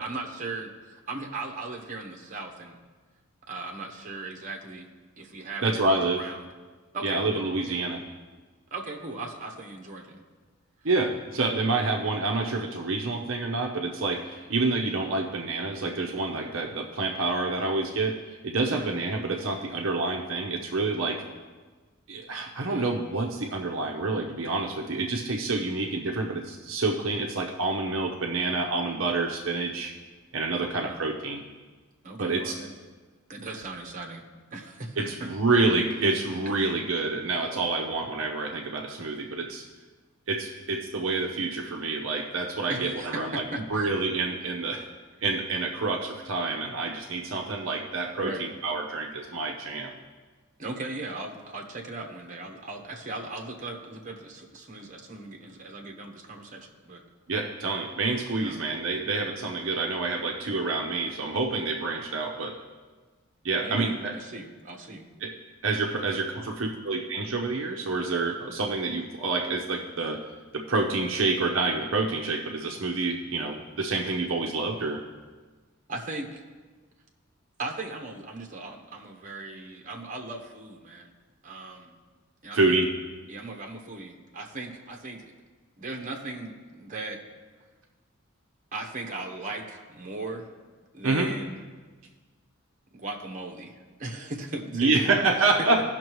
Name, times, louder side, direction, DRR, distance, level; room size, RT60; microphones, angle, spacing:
voice 1, 0.0-2.8 3.5-4.9 5.2-6.5 6.9-7.8 8.7-10.2 12.0-12.1 18.7-18.9 22.7-22.9 30.6-31.0 32.0-32.7 33.3-34.2 34.5-35.3 36.4-36.7 42.7-43.9 48.2-48.4 50.6-57.0 58.4-58.6 63.6-65.0 65.7-65.8 75.9-76.4 77.6-81.1 81.4-81.9 82.4-82.8 83.3-85.3 85.8-87.2 88.7-90.5 90.9-91.6 92.9-95.3, right 2 dB, 40° right, 1 dB, 1.2 m, -38 dB
voice 2, 5.6-6.2 7.0-8.0 10.8-21.2 22.1-29.9 30.3-31.4 32.2-32.5 35.0-39.6 40.3-43.4 43.7-44.8 45.2-49.9 57.3-62.6 63.4-64.2 65.2-70.3 70.5-75.0 82.5-82.9 91.0-91.3 94.7-95.8, right 3 dB, 65° right, 1 dB, 0.8 m, -28 dB
17.0 x 5.9 x 3.1 m, 1.3 s
head